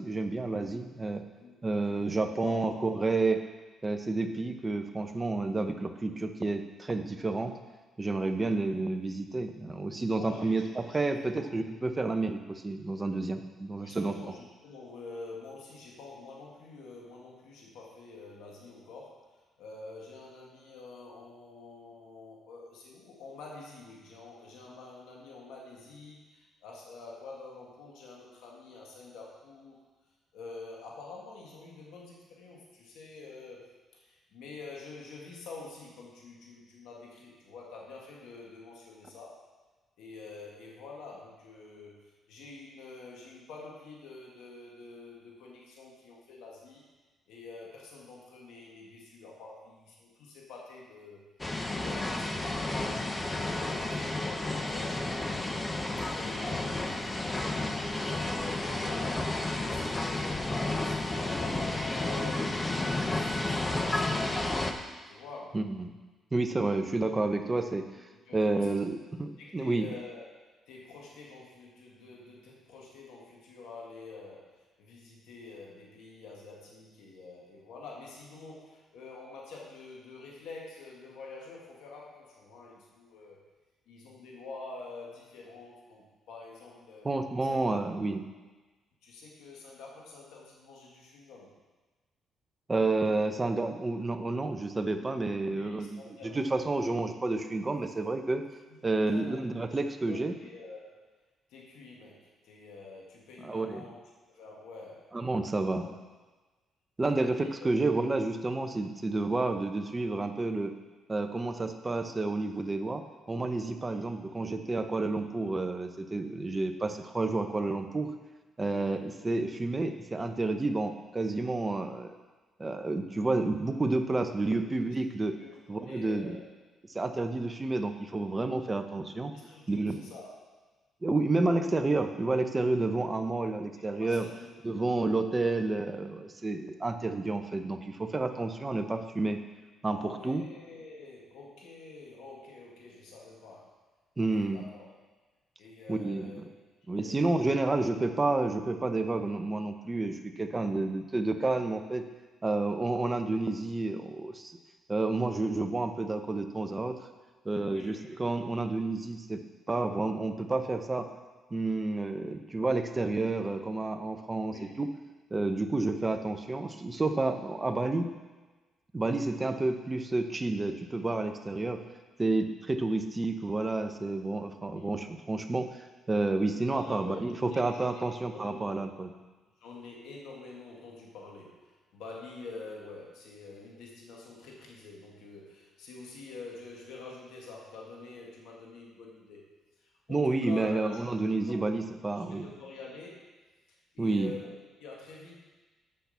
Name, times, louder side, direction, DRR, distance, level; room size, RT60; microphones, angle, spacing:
voice 1, 0.0-1.2 1.6-3.4 3.8-7.5 8.0-14.1 65.5-65.9 66.3-67.8 68.3-69.9 87.0-88.3 92.7-96.0 96.3-98.4 98.8-100.3 103.4-103.8 105.1-105.9 107.0-110.7 111.1-113.0 113.3-118.1 118.6-122.1 122.6-125.3 125.7-126.4 126.9-129.3 129.7-130.0 131.0-134.3 134.6-139.4 139.8-140.0 140.2-140.4 144.2-144.6 145.9-146.3 146.9-152.0 152.4-154.6 154.9-157.0 157.4-159.4 159.7-161.1 161.5-164.9 165.3-168.1 168.9-171.8 172.2-179.1 190.1-192.5 194.0-194.3, right 2 dB, 20° right, 6 dB, 0.9 m, -30 dB
voice 2, 2.4-2.9 9.1-9.2 10.1-11.5 13.8-29.8 30.3-39.4 40.0-42.0 42.3-46.8 47.3-51.2 51.7-55.1 56.1-57.3 57.9-60.5 60.8-64.3 64.6-64.8 65.1-65.6 68.2-68.7 69.4-70.3 70.6-83.4 83.9-87.1 87.4-87.9 89.0-91.5 95.5-96.7 98.7-99.4 99.7-99.8 100.0-101.0 101.5-104.0 104.3-105.2 105.5-105.9 107.0-107.8 113.8-114.0 118.7-119.0 124.4-124.6 124.9-125.0 125.3-125.6 125.8-126.5 129.3-130.4 133.7-134.5 139.9-143.8 144.2-144.9 145.6-146.5 146.9-147.4 150.7-150.8 157.6-158.1 164.5-164.8 169.3-169.5 174.7-174.8 176.7-178.0 178.3-178.7 179.6-189.5 189.8-191.0 191.5-191.6 192.1-193.3 193.7-195.4, left 3 dB, 90° left, -2 dB, 1.8 m, -47 dB
sound 1, 51.4-64.7, left 2 dB, 20° left, 1.0 m, -32 dB
8.5 x 6.0 x 7.0 m, 1.2 s
cardioid pair, 90°, 0 cm